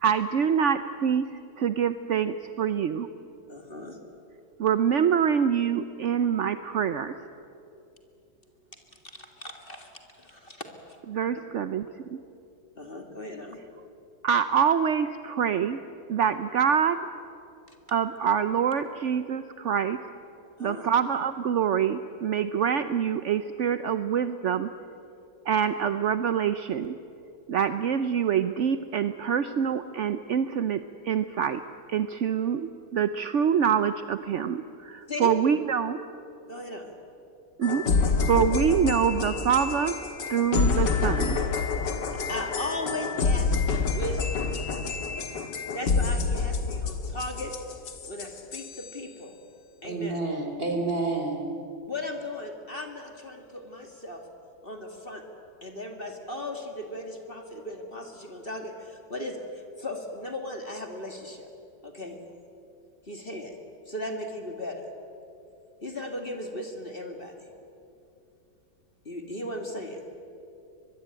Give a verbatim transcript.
I do not cease to give thanks for you, remembering you in my prayers. Verse seventeen. Uh-huh. Go ahead. I always pray that God of our Lord Jesus Christ, the Father of glory, may grant you a spirit of wisdom and of revelation that gives you a deep and personal and intimate insight into the true knowledge of him. See? For we know, Go ahead. Mm-hmm, for we know the Father through the Son. I always ask for wisdom. That's why I ask me on target when I speak to people. Amen. Amen. Amen. What I'm doing, I'm not trying to put myself on the front and everybody's, oh, she's the greatest prophet, the greatest apostle, she's going to target. What is it? For, for, number one, I have a relationship, okay? He's head, so that makes it even better. He's not going to give his wisdom to everybody. You hear what I'm saying?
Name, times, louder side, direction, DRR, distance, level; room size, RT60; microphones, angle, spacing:
voice 1, 0.0-3.1 4.6-7.1 11.1-12.2 14.2-15.8 16.1-17.0 17.9-20.0 20.6-24.7 25.5-27.0 27.5-31.6 31.9-36.0 37.6-40.0 40.3-41.4, right 7 dB, 60° right, 11 dB, 0.7 m, -25 dB
voice 2, 3.5-4.0 8.9-10.7 12.8-13.6 17.7-17.8 20.6-20.8 35.1-35.3 36.5-36.9 42.1-44.4 45.7-47.5 48.1-49.4 49.8-50.2 51.9-54.2 54.6-55.2 55.6-61.5 61.8-62.2 63.1-63.5 63.9-64.9 65.8-67.5 69.1-70.0, left 1 dB, 30° left, 4 dB, 2.1 m, -37 dB
sound 1, 37.6-49.0, left 4 dB, 70° left, 2.3 m, -27 dB
voice 3, 49.8-51.4, right 3 dB, 30° right, 3 dB, 3.4 m, -29 dB
24.5 x 21.0 x 9.0 m, 2.7 s
omnidirectional pair, 2.0 m